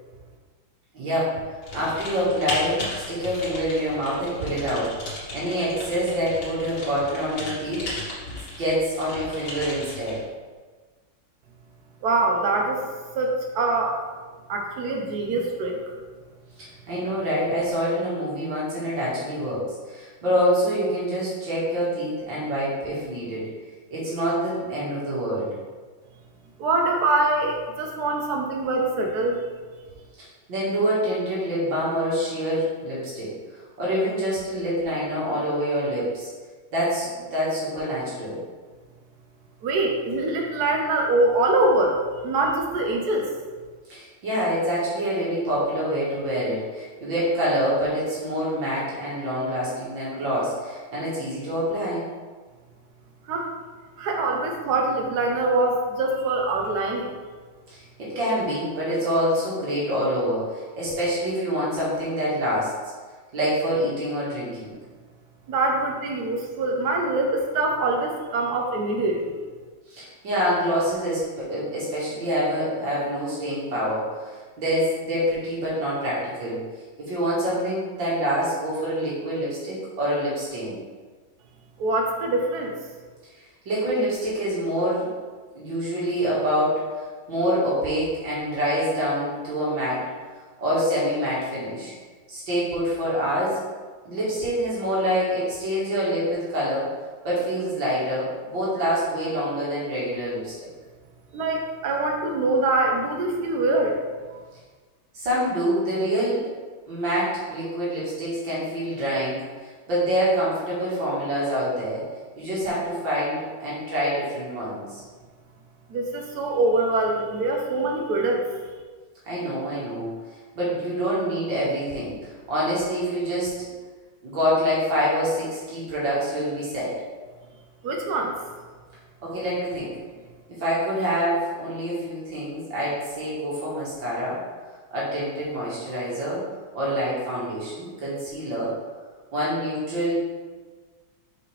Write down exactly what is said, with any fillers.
Yep, after you apply, stick your finger to your mouth and pull it out. Any excess that you would have gotten on your teeth gets on your finger instead. Wow, that is such a actually a genius trick. I know, right? I saw it in a movie once and it actually works. But also, you can just check your teeth and wipe if needed. It's not the end of the world. What if I just want something very subtle? Then do a tinted lip balm or a sheer lipstick, or even just a lip liner all over your lips. That's that's supernatural. Wait, lip liner o- all over, not just the edges. Yeah, it's actually a really popular way to wear it. You get color, but it's more matte and long lasting than gloss, and it's easy to apply. Huh? I always thought lip liner was just for outline. It can be, but it's also great all over, especially if you want something that lasts, like for eating or drinking. That would be useful. My lip stuff always come off immediately. Yeah, glosses es- especially have, a, have no staying power. There's, they're pretty but not practical. If you want something that lasts, go for a liquid lipstick or a lip stain. What's the difference? Liquid lipstick is more usually about more opaque and dries down to a matte or semi-matte finish. Stay put for hours. Lip stain is more like it stains your lip with color but feels lighter. Both last way longer than regular lipstick. Like, I want to know that. Do they feel weird? Some do. The real matte liquid lipsticks can feel drying, but there are comfortable formulas out there. You just have to find and try different ones. This is so overwhelming. There are so many products. I know, I know. But you don't need everything. Honestly, if you just got like five or six key products, you'll be set. Which ones? Okay, let me think. If I could have only a few things, I'd say go for mascara, a tinted moisturizer or light foundation, concealer, one neutral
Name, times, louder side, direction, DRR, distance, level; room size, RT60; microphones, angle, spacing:
voice 1, 0.9-5.0 5.3-7.9 8.6-10.2 16.6-23.5 23.9-25.6 30.2-33.3 33.8-36.3 36.7-38.4 43.9-52.0 57.7-62.9 63.3-64.7 69.9-76.6 77.0-80.8 83.7-85.1 85.5-86.9 87.3-90.1 90.6-91.9 92.3-93.6 94.1-96.9 97.2-100.7 105.1-106.4 106.9-112.0 112.4-115.0 119.3-120.1 120.6-123.7 124.2-127.0 129.2-129.9 130.5-134.4 134.9-136.4 136.7-138.7 139.3-140.1, equal, 80° right, -7 dB, 2.6 m, -26 dB
Typing, 1.6-10.2, left 1 dB, 85° left, 2.4 m, -35 dB
voice 2, 12.0-12.8 13.1-14.0 14.5-15.8 26.6-29.4 39.6-42.0 42.2-43.3 53.3-53.5 54.0-57.1 65.5-69.4 81.8-82.8 101.3-104.0 104.3-104.4 115.9-118.4 127.8-128.4, right 2 dB, 65° right, 2 dB, 1.4 m, -24 dB
6.6 x 5.0 x 3.3 m, 1.4 s
omnidirectional pair, 2.0 m